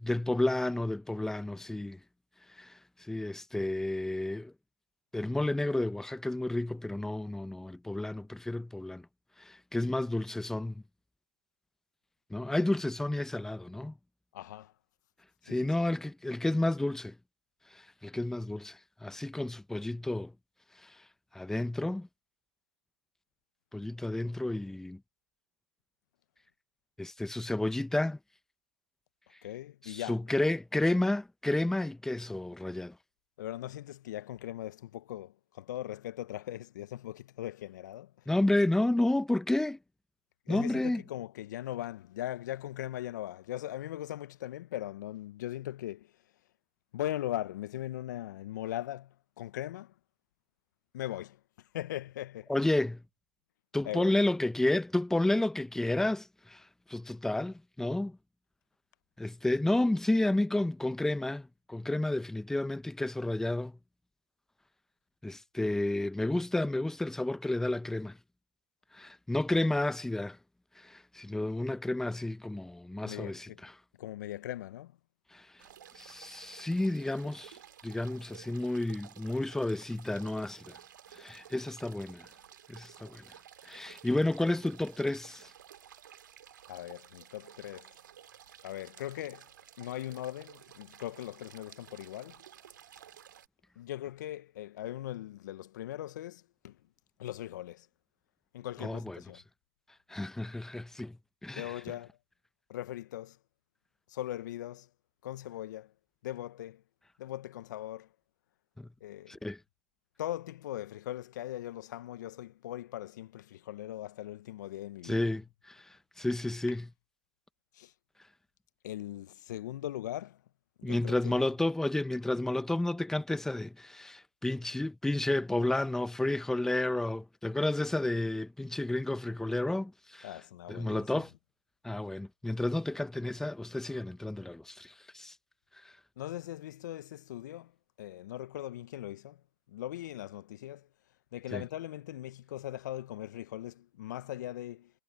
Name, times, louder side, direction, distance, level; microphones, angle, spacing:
voice 1, 0.0-2.0 2.5-4.5 5.1-9.1 9.4-10.8 12.3-14.0 15.4-17.2 17.7-20.3 20.8-21.0 21.3-22.1 23.7-25.0 27.0-28.2 29.8-33.0 38.3-39.8 40.5-41.0 52.5-53.0 53.7-58.2 59.2-63.8 65.2-68.2 68.9-70.4 70.8-73.7 75.3-75.5 75.9-77.6 77.8-80.8 81.1-82.3 82.7-83.2 83.6-85.5 98.8-99.2 100.1-101.2 101.4-101.7 108.8-108.9 109.3-109.6 115.0-116.9 120.8-130.3 130.7-131.3 131.8-135.3 135.8-135.9 141.5-141.6, left 1 dB, 5° left, 1.0 m, -31 dB
voice 2, 14.3-14.7 15.5-15.7 29.4-30.2 33.4-38.1 40.5-46.1 46.9-49.9 50.9-51.4 51.7-52.5 53.8-54.1 73.0-73.6 74.0-74.9 86.7-87.9 88.6-89.5 89.8-92.4 93.8-96.8 97.2-97.9 98.5-99.4 101.5-102.1 102.7-103.4 104.1-104.9 105.2-105.9 106.2-106.8 107.2-108.1 109.0-109.4 110.2-115.3 117.7-117.9 118.8-120.4 120.8-121.5 130.2-131.0 136.2-137.7 138.0-139.4 139.7-140.9 141.3-144.9, left 13 dB, 70° left, 1.2 m, -40 dB
sound 1, 75.6-93.5, right 9 dB, 80° right, 2.6 m, -54 dB
hypercardioid pair, 105°, 10 cm